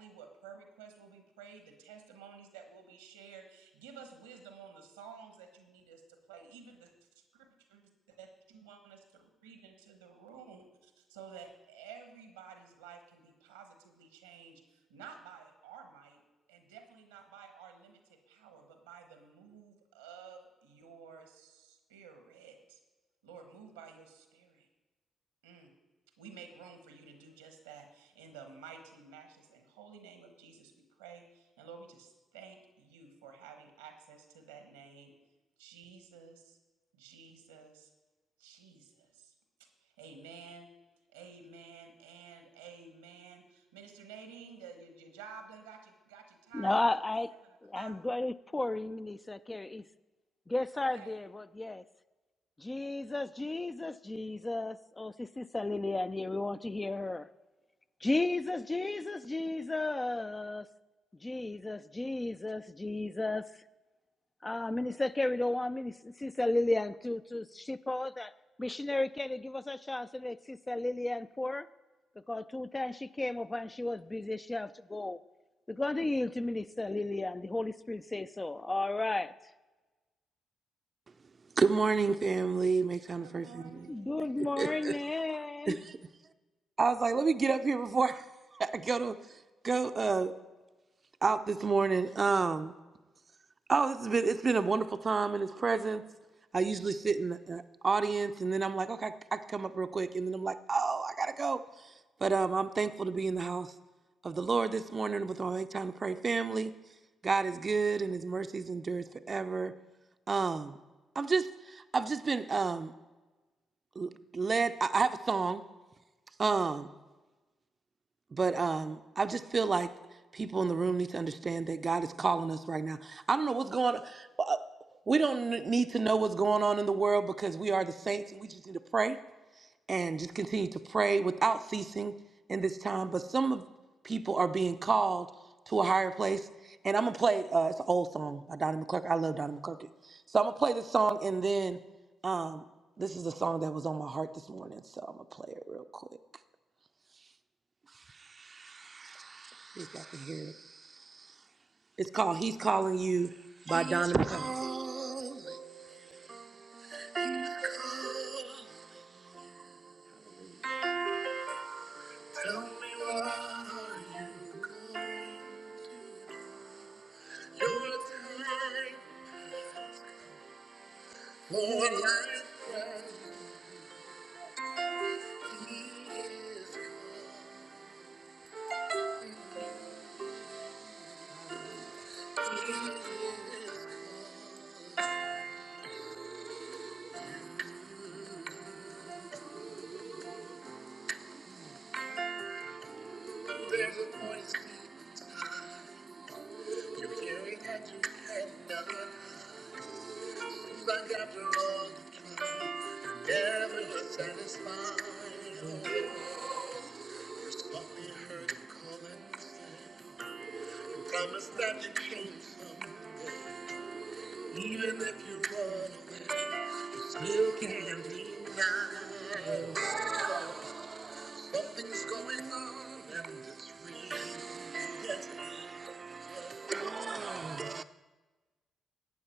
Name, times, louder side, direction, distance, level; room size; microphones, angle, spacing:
voice 1, 0.0-16.2 16.5-22.8 23.2-24.7 25.4-25.7 26.2-35.1 35.6-36.6 36.9-37.9 38.4-39.3 39.6-40.7 41.1-47.0 47.3-48.0 50.7-51.2 83.2-84.3, right 6 dB, 90° right, 1.1 m, -52 dB
voice 2, 46.5-47.3 47.6-49.8 50.5-51.8 52.6-57.3 58.0-60.7 61.2-63.5 64.4-68.3 68.6-71.7 72.3-75.2 75.7-79.3 83.9-85.8, left 2 dB, 25° left, 0.4 m, -34 dB
voice 3, 81.6-83.9 84.6-84.9 85.7-86.0 86.8-90.3 91.2-92.7 93.7-96.0 96.5-103.7 104.2-106.7 107.2-109.7 110.3-110.8 111.1-112.9 114.0-115.6 116.4-116.9 118.3-119.9 120.3-124.7 125.1-129.2 129.6-132.2 132.5-133.7 134.0-135.3 135.7-141.8 142.2-142.6 143.0-146.1 147.9-151.4 152.0-227.8, right 4 dB, 40° right, 0.5 m, -33 dB
12.0 x 8.5 x 4.4 m
hypercardioid pair, 45°, 0 cm